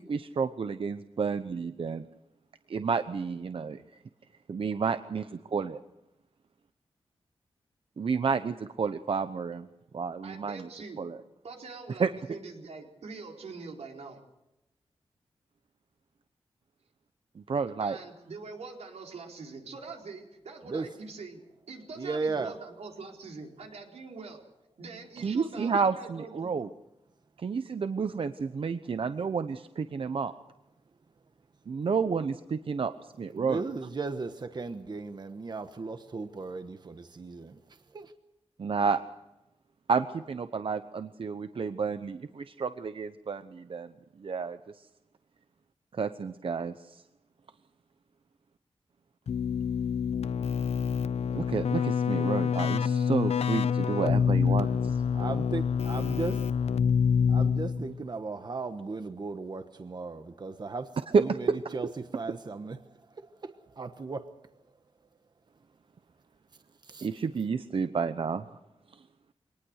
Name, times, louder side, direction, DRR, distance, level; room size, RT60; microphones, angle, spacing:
voice 1, 0.0-2.1 2.7-3.8 4.5-5.3 5.5-5.8 8.0-9.7 9.9-10.7 11.0-11.2 12.0-12.1 17.4-18.0 25.2-26.7 27.4-30.3 31.7-33.6 38.6-39.0 39.9-43.9 44.2-44.9 45.9-47.0 51.3-55.0 57.8-57.9 61.1-61.9 67.0-68.4, right 5 dB, 60° right, 10 dB, 0.9 m, -30 dB
voice 2, 10.2-11.0 11.4-14.2 17.8-24.4 24.8-26.5, right 4 dB, 90° right, 1 dB, 4.4 m, -44 dB
voice 3, 22.0-22.5 33.4-37.5 55.1-56.4 57.3-60.9 61.2-61.3 61.7-61.9 62.1-62.8 63.8-64.2 66.9-67.1, right 4 dB, 40° right, 8 dB, 1.2 m, -35 dB
Keyboard (musical), 49.3-58.0, left 7 dB, 80° left, 0.7 m, -27 dB
23.5 x 19.5 x 6.5 m, 0.93 s
wide cardioid pair, 95°, 11 cm